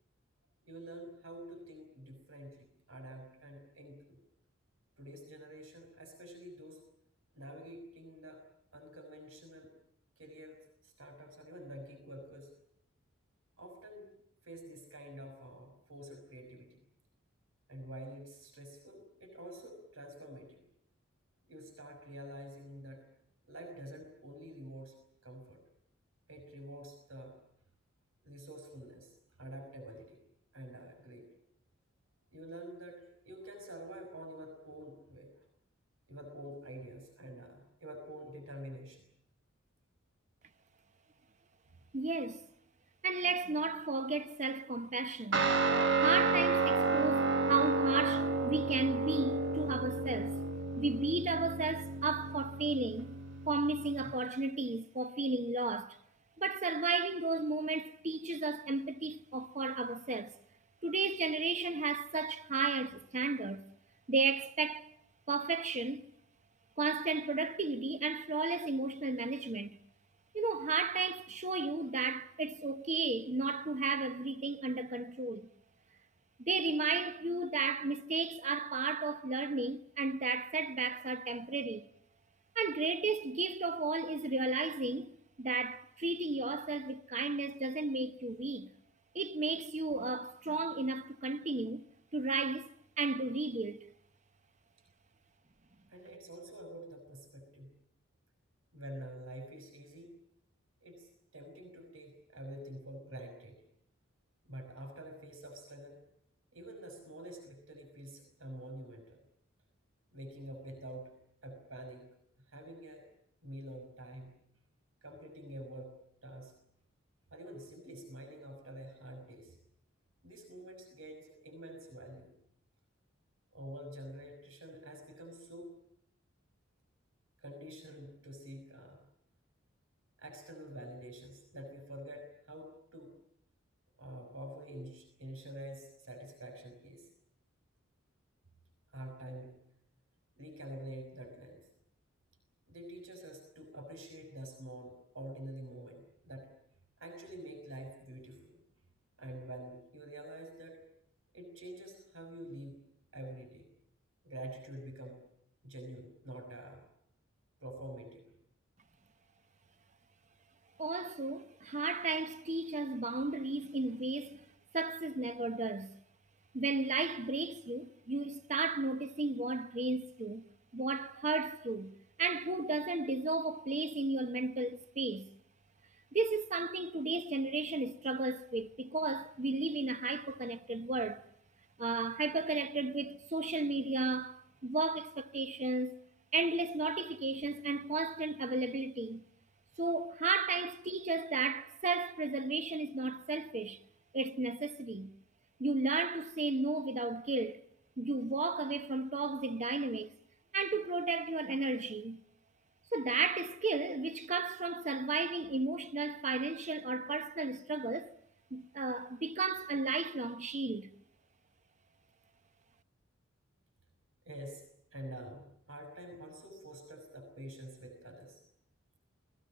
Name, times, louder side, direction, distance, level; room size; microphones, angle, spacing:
voice 1, 0.7-4.2 5.0-6.8 7.3-8.4 8.7-9.7 10.2-10.6 10.8-12.5 13.6-14.1 14.4-16.7 17.7-20.6 21.5-23.0 23.5-25.0 25.2-25.6 26.3-27.4 28.2-29.1 29.4-30.2 30.5-31.3 32.3-35.3 36.1-39.0 95.9-97.7 98.7-100.1 100.8-103.6 104.5-106.0 106.5-109.2 110.1-111.1 111.4-112.1 112.5-113.0 113.4-114.4 115.0-116.5 117.3-119.6 120.2-122.3 123.5-125.7 127.4-129.0 130.2-133.1 134.0-137.1 138.9-139.6 140.4-141.6 142.7-146.5 147.0-148.6 149.2-150.8 151.3-152.8 153.1-153.7 154.2-155.2 155.6-156.9 157.6-158.3 171.2-171.3 208.7-209.1 214.3-214.6 214.9-218.4, right 1 dB, 85° right, 5.7 m, -48 dB
voice 2, 41.9-42.4 43.0-45.4 46.0-50.4 50.8-53.2 53.5-56.0 56.4-60.3 60.8-63.6 64.1-64.9 65.3-66.1 66.8-69.8 70.3-75.5 76.4-81.9 82.6-88.7 89.1-91.8 92.1-93.9 160.8-164.4 164.7-165.9 166.5-170.5 170.7-175.3 176.1-181.2 181.8-185.9 186.3-189.2 189.8-193.8 194.1-195.1 195.6-197.6 198.0-200.1 200.5-202.2 202.9-208.1 208.5-210.9, right 3 dB, 35° right, 1.0 m, -34 dB
Guitar, 45.3-54.1, right 3 dB, 55° right, 1.4 m, -31 dB
29.5 x 21.5 x 7.4 m
head